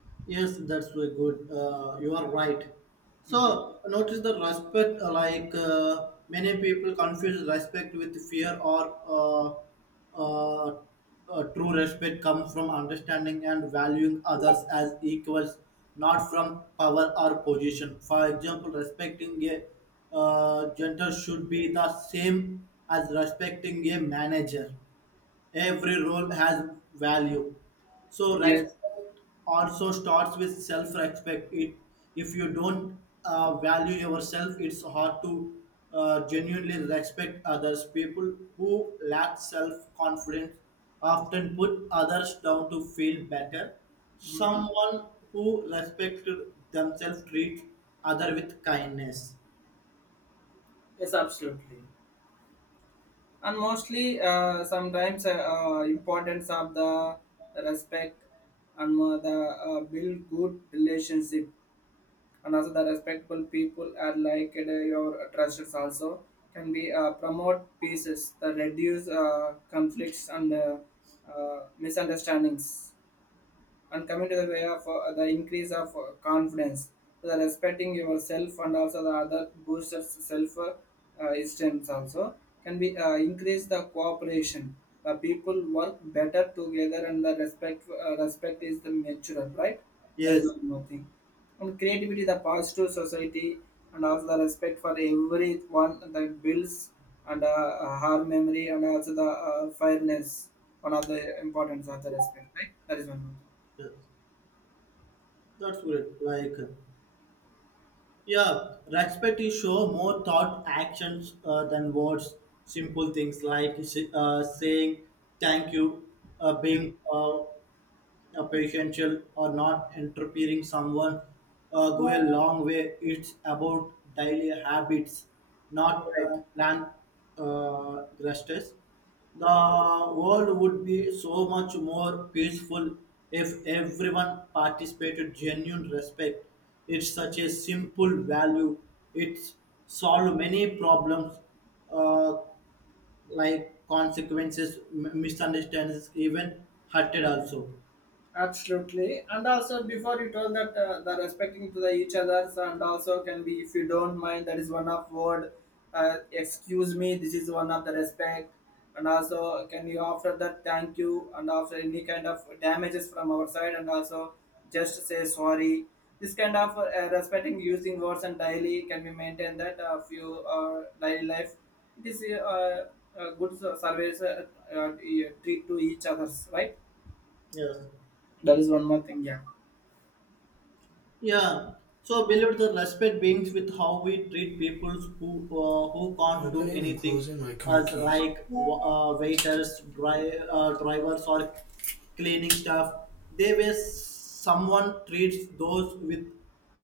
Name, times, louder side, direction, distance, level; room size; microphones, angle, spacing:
voice 1, 0.3-2.7 3.3-9.6 10.1-10.8 11.3-15.5 16.0-19.7 20.1-24.8 25.5-27.6 28.1-28.9 29.5-31.8 32.2-33.0 33.2-35.6 35.9-40.5 41.0-43.7 44.2-47.7 48.0-49.3 90.2-90.5 102.1-102.3 103.8-103.9 105.6-106.8 108.3-112.4 112.7-115.0 115.4-116.1 116.4-117.6 118.3-121.3 121.7-123.9 124.2-125.2 125.7-127.0 127.4-128.7 129.3-133.0 133.3-136.4 136.9-138.8 139.1-139.5 139.9-141.4 141.9-142.5 143.3-146.6 146.9-147.8 177.5-177.9 181.2-181.8 182.1-187.2 187.7-191.6 192.2-193.1 193.3-196.4, right 3 dB, 35° right, 0.4 m, -28 dB
voice 2, 44.2-44.6 51.0-51.8 53.4-57.2 57.5-58.1 58.8-61.5 62.4-66.2 66.5-70.8 71.3-72.8 73.9-76.8 77.2-80.8 81.2-82.3 82.6-84.8 85.0-89.8 90.2-91.1 91.6-93.5 93.9-96.8 97.3-100.4 100.8-102.2 102.6-103.4 116.7-116.8 126.1-126.3 148.3-155.6 155.9-158.5 158.9-164.3 164.7-165.8 166.2-171.5 172.0-172.9 173.1-176.7 178.4-179.5, equal, 10° left, 0.6 m, -29 dB
Opening and closing car keys, 184.5-185.2 185.6-185.8 186.3-188.4 188.9-189.0 189.3-189.6 190.1-190.2 190.7-190.8 191.1-192.0 192.5-192.7 193.1-194.0, right 3 dB, 50° right, 0.9 m, -34 dB
2.6 x 2.0 x 2.3 m
head